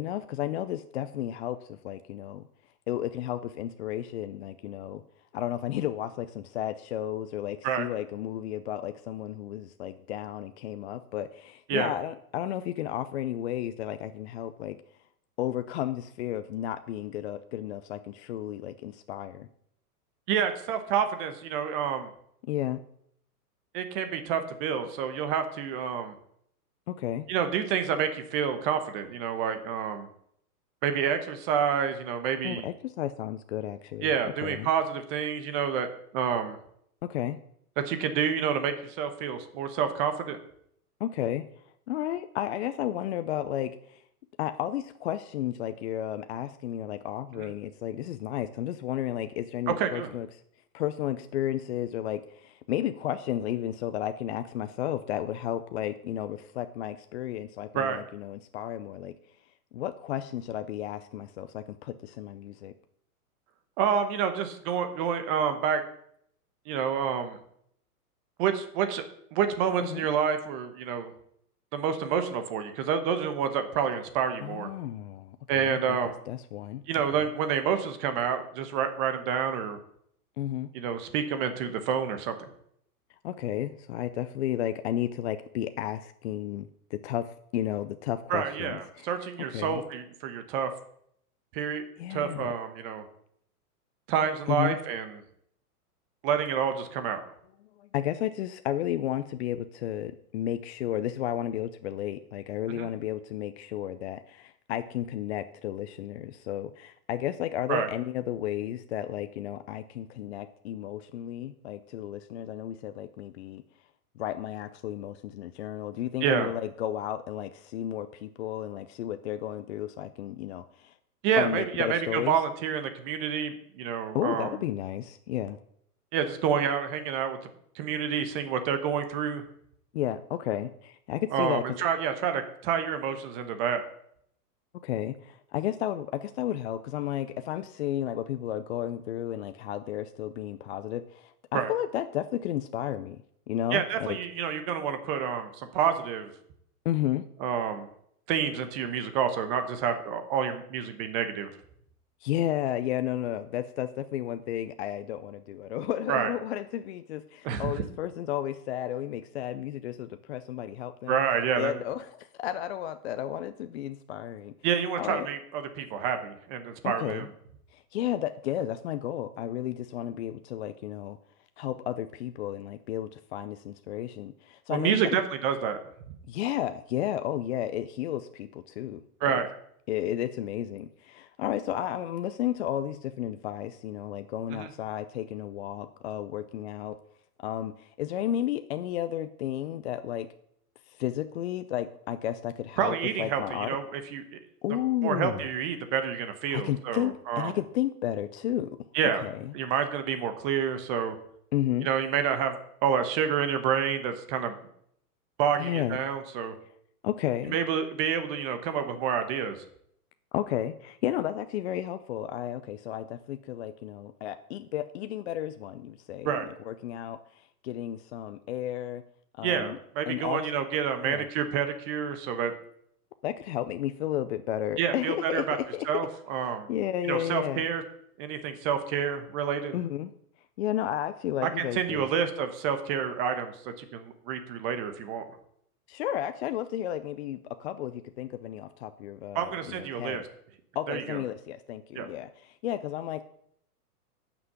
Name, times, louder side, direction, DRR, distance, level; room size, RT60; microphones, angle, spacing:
voice 1, 0.0-2.4 2.9-5.0 5.3-14.8 15.4-19.5 22.5-22.8 26.9-27.3 32.4-34.1 34.4-34.7 37.0-37.4 41.0-44.0 44.4-50.3 50.7-59.2 59.7-62.7 69.8-70.0 74.4-76.8 80.4-80.7 83.2-89.1 89.5-89.8 92.0-92.5 94.5-94.8 97.8-113.6 114.2-120.9 121.4-122.4 124.1-125.6 129.9-131.7 134.8-144.2 146.8-147.3 152.2-161.2 161.6-164.5 165.0-165.3 166.8-167.3 167.7-171.2 171.6-175.2 176.3-179.4 179.9-187.0 187.4-190.3 190.9-193.8 194.6-195.4 196.5-198.8 199.2-199.5 201.5-201.9 205.6-206.0 207.0-207.6 210.3-219.0 219.4-219.8 220.1-220.4 221.0-221.3 223.2-225.9 226.4-227.6 229.7-230.1 230.6-232.1 235.9-240.2 240.7-243.2, left 12 dB, 45° left, 11 dB, 0.5 m, -33 dB
voice 2, 20.3-22.1 23.7-26.1 27.3-30.1 30.8-32.7 34.0-35.9 36.1-36.6 37.8-40.4 47.4-47.5 49.8-50.1 57.7-58.0 63.8-65.8 66.7-67.4 68.4-69.0 69.3-71.1 71.7-74.7 75.5-76.1 76.9-79.8 80.7-82.3 88.3-90.7 91.5-91.8 92.1-93.0 94.1-95.1 96.2-97.2 102.7-102.9 107.7-107.9 116.2-116.5 121.2-124.5 126.1-127.4 127.7-129.4 131.3-133.8 141.5-141.7 143.7-146.3 147.4-147.9 148.3-151.5 156.1-156.3 157.4-157.7 161.1-161.8 164.6-167.3 174.7-175.8 179.2-179.5 184.5-184.7 192.8-194.2 195.0-197.5 198.9-199.2 199.5-201.1 201.8-204.5 205.4-206.5 207.5-209.6 216.2-216.5 219.4-222.5 224.8-225.6 225.8-226.7 227.1-227.8 228.2-229.8 231.4-235.2 239.3-240.2 240.9-241.2 241.9-242.1, right 8 dB, 35° right, 9 dB, 1.1 m, -28 dB
9.2 x 6.1 x 7.9 m, 0.69 s
hypercardioid pair, 140°, 46 cm